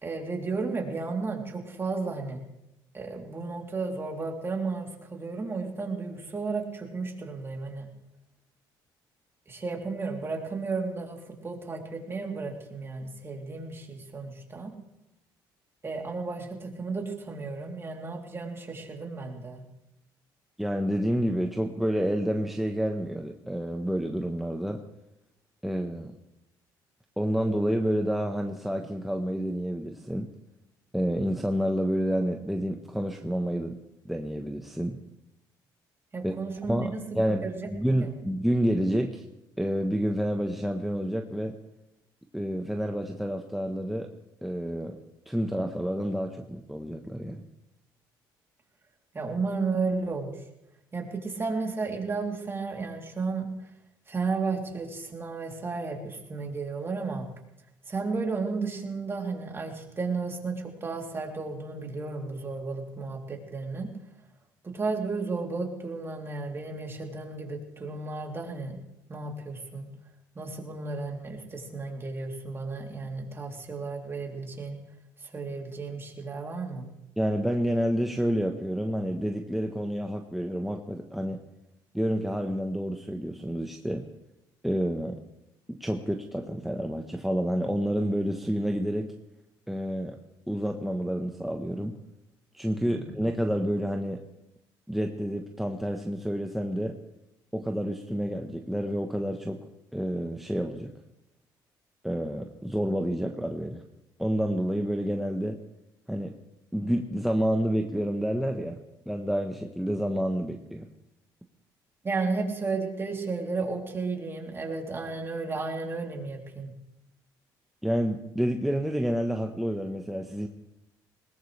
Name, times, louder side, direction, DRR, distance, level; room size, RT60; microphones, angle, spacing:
voice 1, 0.0-2.4 2.9-7.9 9.5-14.7 15.8-19.6 36.1-37.6 38.0-38.2 49.1-50.4 50.9-53.5 54.1-57.3 57.9-63.9 64.6-68.8 69.1-69.9 70.3-74.8 75.2-76.9 92.9-93.2 112.0-116.7, right 4 dB, 25° right, 1 dB, 3.3 m, -33 dB
voice 2, 20.6-24.8 25.6-26.1 27.2-30.3 30.9-33.8 34.0-35.0 36.2-36.3 36.7-37.4 37.7-39.2 39.6-41.6 42.3-44.1 44.4-45.0 45.3-47.4 77.2-81.4 81.9-84.1 84.6-85.2 85.7-89.1 89.7-90.2 90.5-92.0 92.5-94.2 94.9-97.0 97.5-99.6 99.9-100.9 102.0-103.8 104.2-105.6 106.1-106.3 106.7-108.8 109.1-110.9 117.8-120.5, equal, ahead, 3 dB, 1.1 m, -29 dB
20.5 x 19.0 x 3.3 m, 0.87 s
cardioid pair, 90°, 9 cm